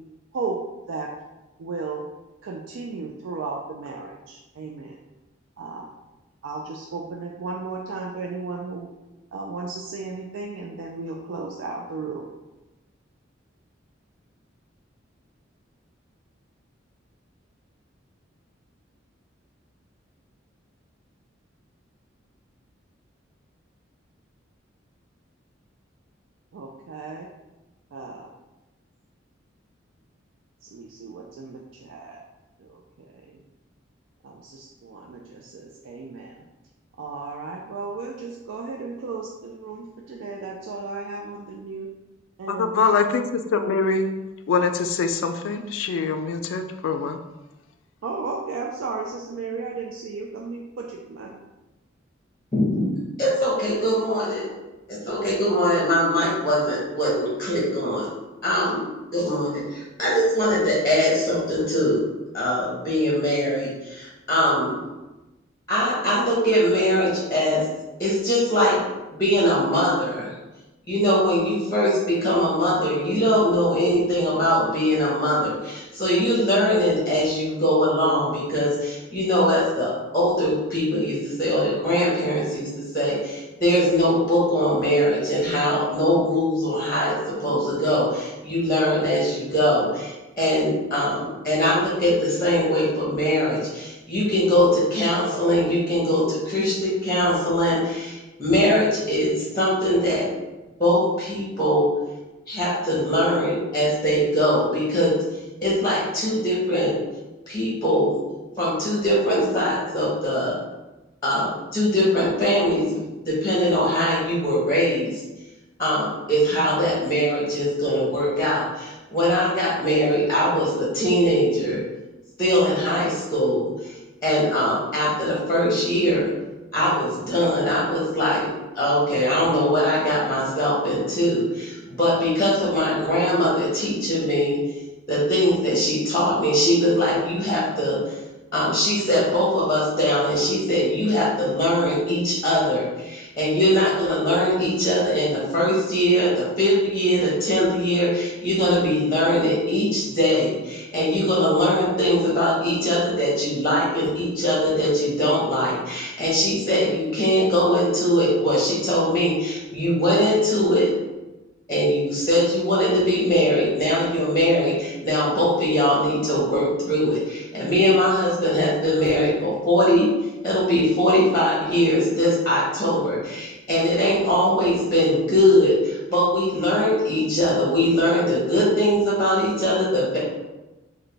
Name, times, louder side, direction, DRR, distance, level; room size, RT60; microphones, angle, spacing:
voice 1, 1.6-2.0 2.4-5.0 5.6-5.9 6.4-8.9 9.3-12.2 26.5-27.3 27.9-28.3 30.6-32.2 32.6-32.8 33.1-33.3 34.2-36.4 37.0-41.9 42.4-42.8 48.0-51.4, right 4 dB, 75° right, 0 dB, 0.4 m, -34 dB
voice 2, 42.5-44.1 44.5-47.2, left 4 dB, 75° left, 7 dB, 0.3 m, -23 dB
voice 3, 52.5-52.9 53.2-54.5 54.9-58.1 58.4-58.8 59.1-62.0 62.3-64.8 65.7-67.6 68.0-68.8 69.1-70.3 70.9-100.3 100.8-101.9 102.5-105.1 105.6-107.0 107.5-108.1 108.6-110.6 111.2-115.2 115.8-121.8 122.4-123.9 124.2-126.3 126.7-134.6 135.1-138.0 138.5-160.9 161.7-170.1 170.4-180.2, equal, 15° left, -7 dB, 0.9 m, -21 dB
3.9 x 2.2 x 3.3 m, 1.0 s
head